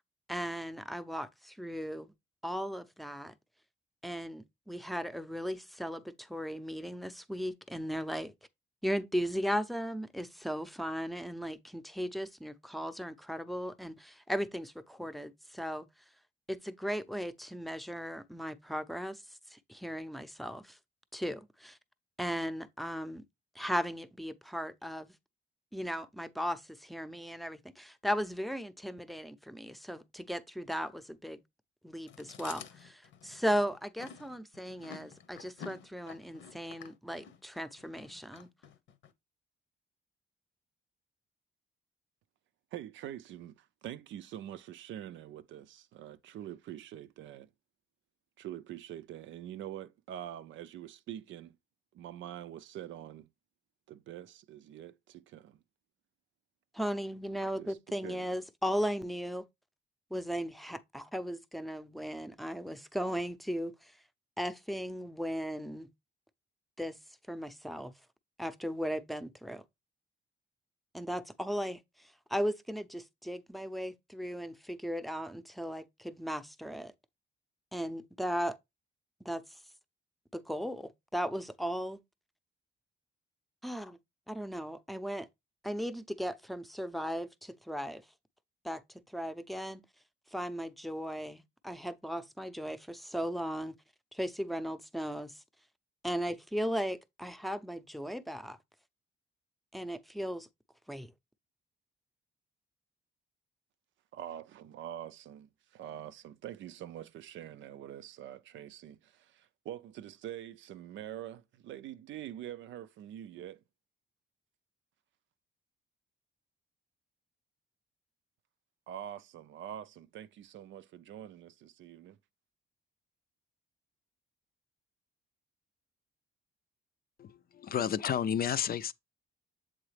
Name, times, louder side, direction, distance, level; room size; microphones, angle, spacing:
voice 1, 0.3-2.1 2.4-3.3 4.0-8.3 8.8-15.9 16.5-19.2 19.5-20.8 21.1-21.8 22.2-23.2 23.5-25.1 25.7-31.4 31.8-38.5 56.7-59.5 60.1-64.0 64.4-65.9 66.8-67.0 67.3-67.9 68.4-69.6 70.9-76.9 77.7-78.6 79.2-79.6 80.3-82.0 83.6-84.0 84.3-85.3 85.6-88.0 88.6-88.8 89.1-89.8 90.3-93.8 94.1-95.4 96.0-98.6 99.7-100.5 100.9-101.1, equal, ahead, 0.6 m, -37 dB
Chewing mastication, 32.1-39.1, left 7 dB, 80° left, 0.9 m, -50 dB
voice 2, 42.7-47.5 48.4-51.6 51.9-53.3 53.9-55.6 57.6-57.8 58.0-58.3 104.1-113.6 118.9-122.2, right 11 dB, 80° right, 0.5 m, -45 dB
voice 3, 127.2-128.9, left 9 dB, 50° left, 0.5 m, -31 dB
7.4 x 3.9 x 3.2 m
cardioid pair, 85°, 19 cm